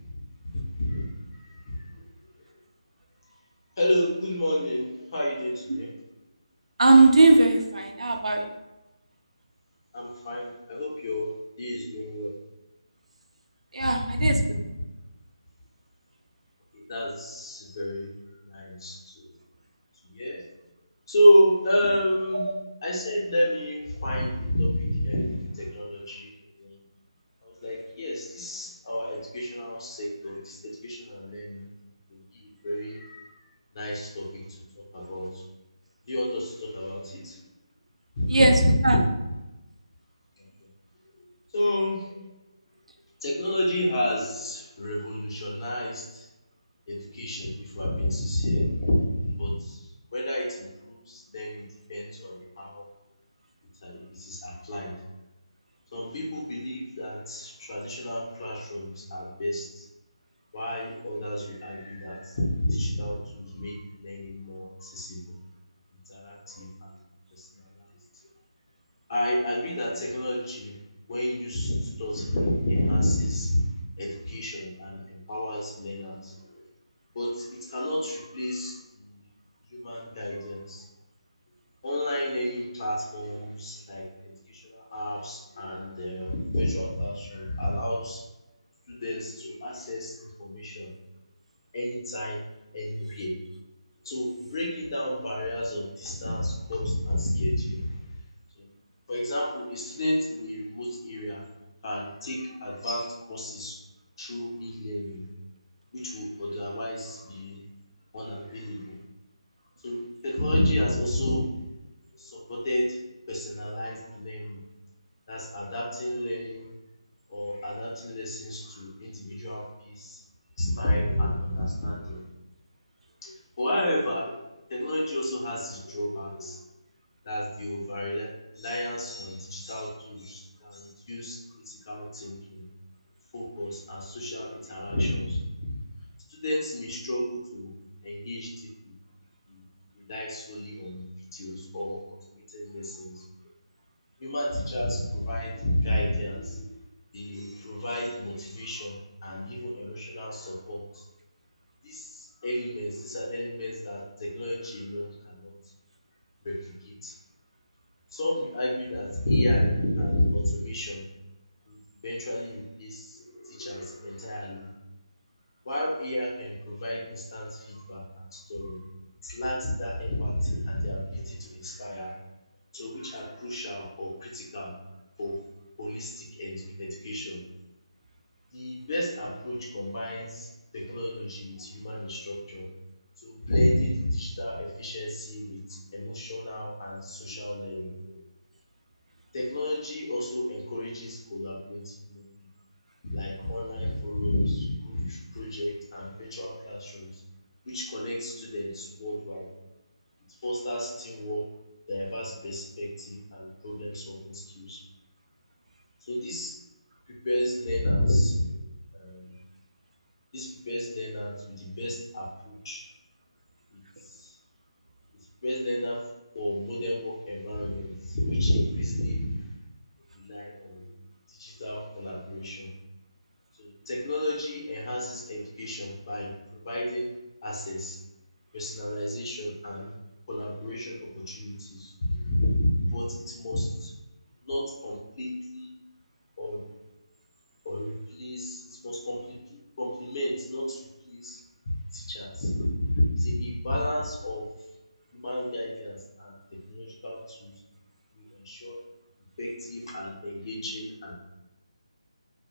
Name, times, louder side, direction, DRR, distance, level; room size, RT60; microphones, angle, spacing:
voice 1, 0.5-2.0 2.4-2.5 3.8-6.0 9.9-12.3 13.8-14.5 16.7-18.1 18.4-19.3 20.0-20.4 21.1-22.5 22.8-26.3 26.6-26.8 27.4-31.7 32.1-33.3 33.7-35.4 36.1-37.4 38.1-39.1 40.4-40.5 41.0-41.3 41.5-42.2 43.2-46.3 46.9-49.8 50.1-52.8 53.8-54.9 55.9-59.8 60.5-65.4 66.1-67.0 67.3-67.7 69.1-70.8 71.1-73.6 74.0-76.7 77.1-79.2 79.7-80.8 81.8-88.2 88.9-90.9 91.7-92.4 92.7-93.4 94.0-97.9 98.6-98.7 99.1-101.5 101.8-103.8 104.2-105.3 105.9-107.6 108.1-109.0 109.8-111.5 112.1-113.0 113.3-114.6 115.3-116.8 117.3-120.2 120.6-122.2 123.2-124.4 124.7-126.6 127.2-132.6 133.3-135.8 136.3-137.7 138.0-139.0 139.5-139.6 139.9-141.0 141.3-142.0 142.3-143.2 144.2-146.7 147.1-151.0 151.8-155.5 156.4-157.1 158.1-161.0 161.7-164.7 165.7-168.8 169.2-172.2 172.7-174.7 175.2-175.4 175.8-177.4 178.5-182.7 183.2-188.2 189.3-192.5 193.0-197.1 197.7-199.5 200.4-201.5 201.9-204.8 206.1-206.5 207.1-208.5 208.9-209.3 210.3-212.8 213.7-213.8 214.2-214.3 215.4-216.1 216.3-219.4 220.1-220.9 221.3-222.7 223.6-227.1 227.4-228.0 228.5-229.9 230.3-233.9 234.4-235.7 236.4-236.7 237.6-241.4 241.9-244.5 245.1-247.5 248.2-248.8 249.4-251.1, left 1 dB, 45° left, -4 dB, 0.6 m, -30 dB
voice 2, 6.8-8.5 13.7-14.3 38.3-38.5 38.8-38.9, right 3 dB, 80° right, 4 dB, 0.4 m, -18 dB
2.5 x 2.1 x 3.0 m, 0.99 s
figure-of-eight pair, 160°, 3 cm